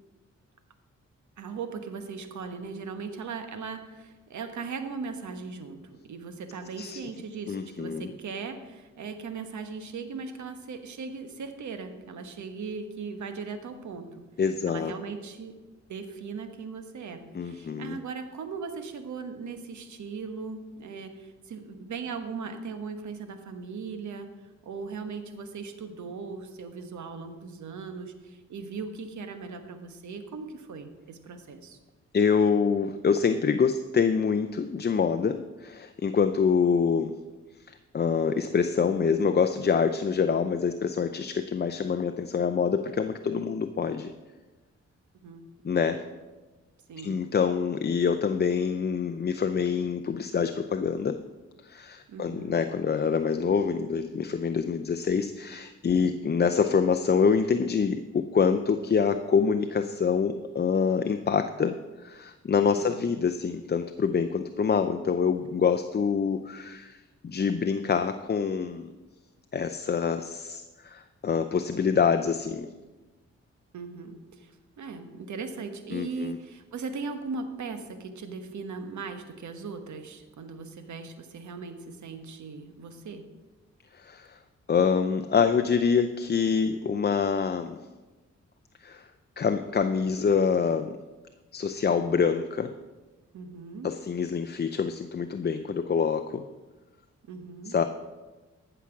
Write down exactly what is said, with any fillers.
a roupa que você escolhe, né, geralmente ela ela ela carrega uma mensagem junto, e você tá bem ciente disso, de que você Uhum. quer, eh, que a mensagem chegue, mas que ela se chegue certeira, que ela chegue que vai direto ao ponto, que ela Exato. realmente defina quem você é. Ah, Uhum. agora como você chegou nesse estilo? Eh, se vem alguma tem alguma influência da família, ou realmente você estudou o seu visual ao longo dos anos e viu o que que era melhor pra você? Como que foi esse processo? Eu eu sempre gostei muito de moda, enquanto, hã, expressão mesmo, eu gosto de arte no geral, mas a expressão artística que mais chama a minha atenção é a moda, porque é uma que todo mundo pode, Uhum. né. Sim. Então e eu também me formei em publicidade e propaganda, quando, Uhum. né, quando eu era mais novo, em dois me formei em dois mil e dezesseis, e nessa formação eu entendi o quanto que a comunicação, hã, impacta na nossa vida, assim, tanto para o bem quanto para o mal. Então eu gosto de brincar com essas, hã, possibilidades, assim. Uhum. É, interessante. Uhum. E você tem alguma peça que te defina mais do que as outras? Quando você veste, você realmente se sente você? Hã, ah, eu diria que uma ca camisa social branca, Uhum. assim, slim fit, eu me sinto muito bem quando eu coloco, Uhum. sabe.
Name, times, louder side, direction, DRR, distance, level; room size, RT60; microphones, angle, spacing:
voice 1, 1.4-14.2 14.7-15.5 15.9-24.3 24.6-31.8 45.2-45.4 46.9-47.2 52.1-52.6 62.6-63.1 73.7-83.2 93.3-93.9 97.3-97.7, right 5 dB, 75° right, 8 dB, 1.2 m, -38 dB
voice 2, 7.5-8.1 14.4-14.9 17.3-18.0 32.1-37.2 37.7-44.1 45.6-46.0 47.0-51.2 51.6-61.8 62.0-68.9 69.5-72.7 75.9-76.4 83.9-84.4 84.7-87.8 88.8-89.1 89.4-91.0 91.5-92.7 93.8-96.4 97.7-97.8, left 6 dB, 35° left, 8 dB, 0.5 m, -26 dB
14.5 x 5.9 x 6.0 m, 1.2 s
cardioid pair, 65°, 29 cm